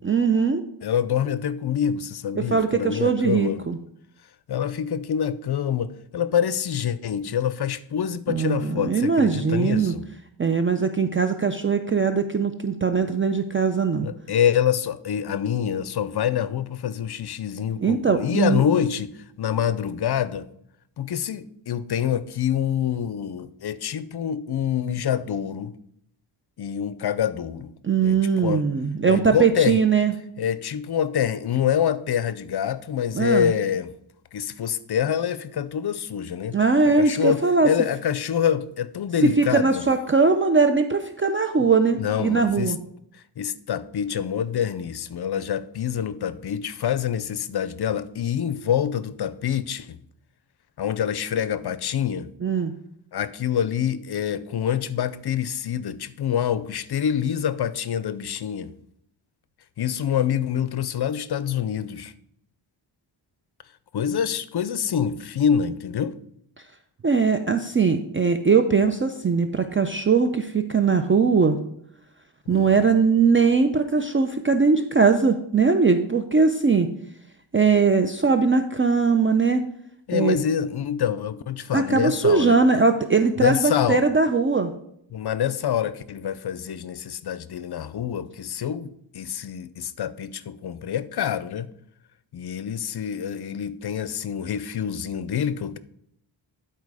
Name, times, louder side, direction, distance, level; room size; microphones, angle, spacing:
voice 1, 0.0-0.6 2.4-3.8 8.3-10.0 10.4-14.1 17.8-18.6 27.8-30.1 33.1-33.5 36.5-37.7 39.4-42.8 52.4-52.7 67.0-71.6 72.5-76.9 77.5-79.6 80.1-80.4 81.7-84.7, right 5 dB, 25° right, 0.5 m, -20 dB
voice 2, 0.8-3.6 4.5-10.0 14.0-20.5 21.0-25.7 26.6-27.7 28.0-28.7 29.1-29.8 30.4-33.9 34.3-36.6 36.9-39.8 42.0-42.7 43.4-50.0 50.8-52.3 53.1-58.7 59.8-62.1 63.9-66.2 72.5-72.8 80.1-82.6 83.4-84.0 85.1-91.7 92.3-95.8, left 9 dB, 55° left, 0.6 m, -26 dB
10.5 x 4.4 x 4.8 m
cardioid pair, 80°, 48 cm